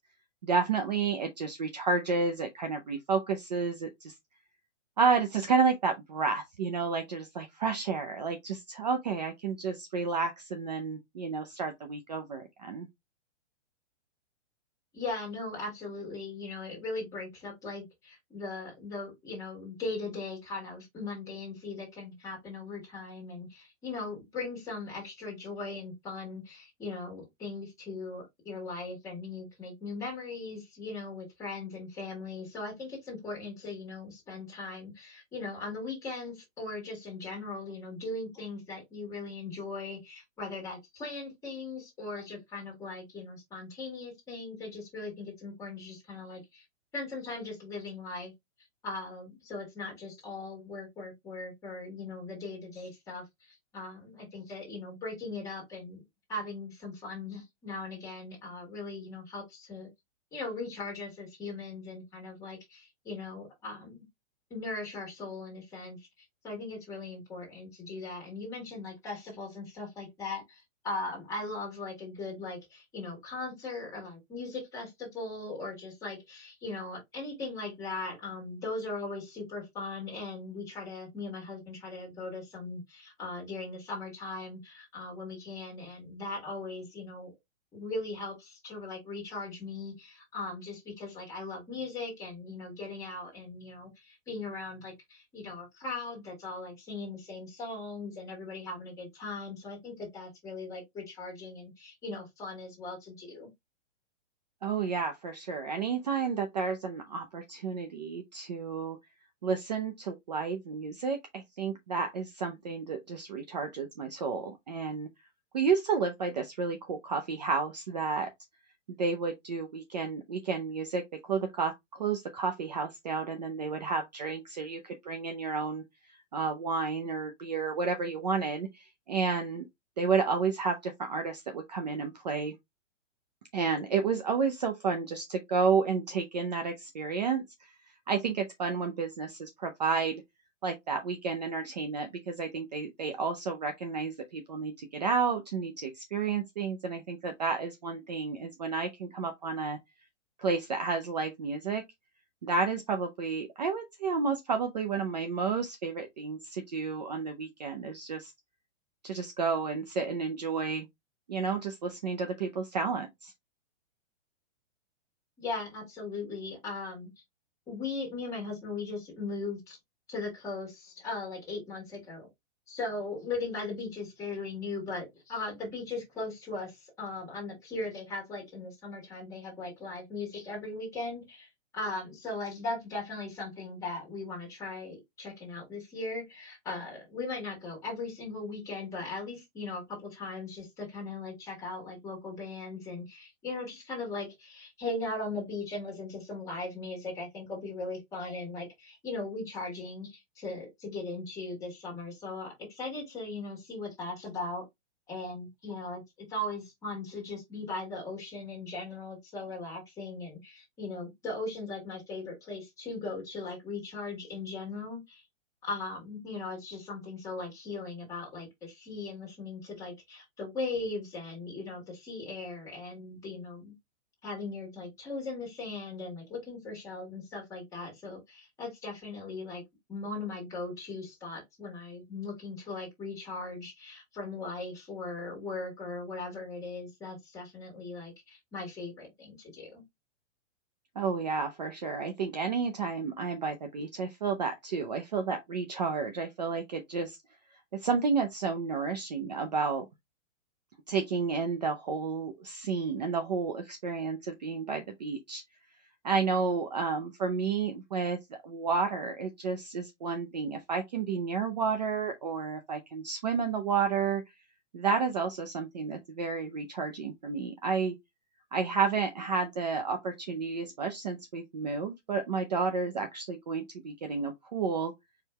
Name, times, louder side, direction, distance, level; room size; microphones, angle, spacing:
voice 1, 0.4-4.1 5.0-12.9 104.6-109.0 109.4-115.1 115.5-118.3 119.0-125.8 126.3-129.7 130.0-132.6 133.5-137.7 138.1-140.2 140.6-149.8 150.4-151.8 152.4-158.3 159.0-160.9 161.3-163.3 241.0-247.2 247.7-249.9 250.9-255.4 256.0-264.2 264.7-268.0 268.5-274.9, right 5 dB, 35° right, 0.5 m, -31 dB
voice 2, 14.9-46.6 46.9-48.3 48.8-56.0 56.3-59.9 60.3-64.0 64.5-66.1 66.4-87.3 87.7-103.5 165.4-167.1 167.7-169.8 170.1-172.3 172.7-181.5 181.7-204.6 205.1-215.2 215.6-223.7 224.2-229.6 229.9-239.8, left 3 dB, 10° left, 1.8 m, -39 dB
4.7 x 3.2 x 3.2 m
hypercardioid pair, 170°, 36 cm